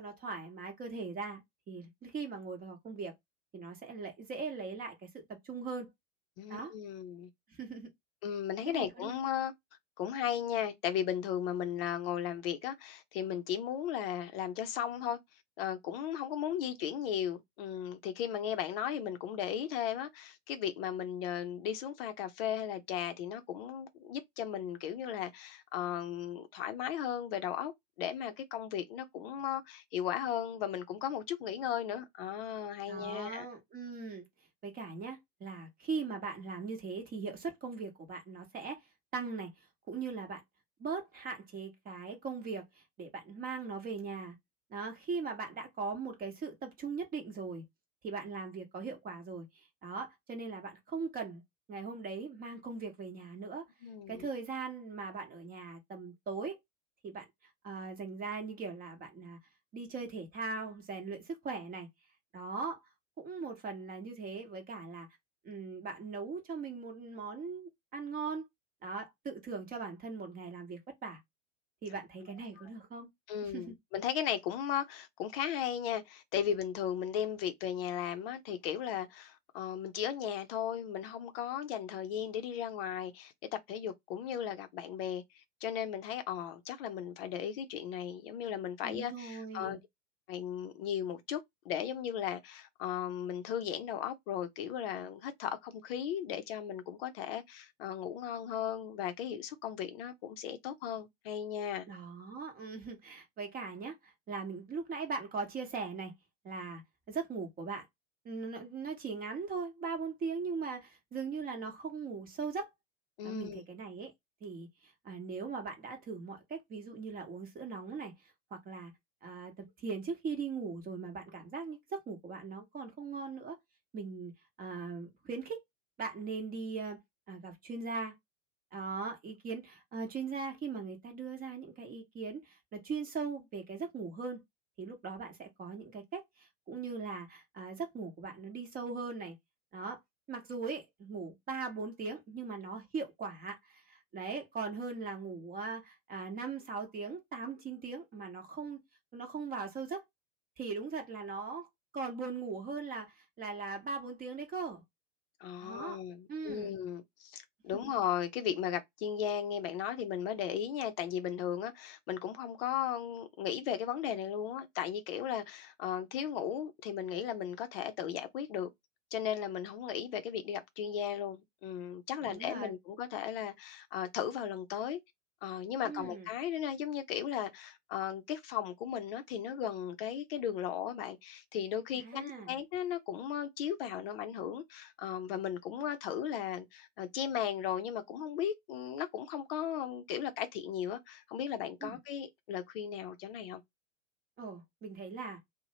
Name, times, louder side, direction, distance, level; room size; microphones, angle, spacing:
voice 1, 0.0-3.1 3.5-5.9 6.5-6.7 7.5-7.9 8.7-9.3 32.9-34.3 34.6-38.8 39.1-39.5 39.9-40.4 40.8-42.7 43.0-44.3 44.7-47.6 48.0-49.5 49.8-51.4 51.7-53.7 54.1-56.6 57.0-57.2 57.6-59.4 59.7-61.9 62.3-62.8 63.2-65.1 65.4-68.4 68.8-71.2 71.8-73.1 73.4-73.7 88.8-89.8 101.9-106.1 106.4-106.8 107.1-107.9 108.2-112.7 113.2-114.1 114.4-118.1 118.5-118.9 119.2-123.6 123.9-124.3 124.6-125.6 126.0-127.0 127.3-128.1 128.7-134.4 134.8-139.4 139.7-140.0 140.3-148.8 149.1-150.0 150.6-151.7 151.9-154.8 155.6-156.0 156.3-156.7 172.2-172.7 175.8-176.3 181.9-182.5 191.8-192.0 194.4-195.4, right 4 dB, 20° right, 0.9 m, -40 dB
voice 2, 6.4-7.3 8.2-9.5 10.0-15.2 15.6-27.7 28.0-33.5 53.8-54.3 72.6-72.7 73.3-89.8 90.3-101.9 113.2-113.6 155.4-168.7 169.1-175.0 175.4-193.6, left 9 dB, 50° left, 0.6 m, -36 dB
2.8 x 2.1 x 2.8 m
hypercardioid pair, 105°, 39 cm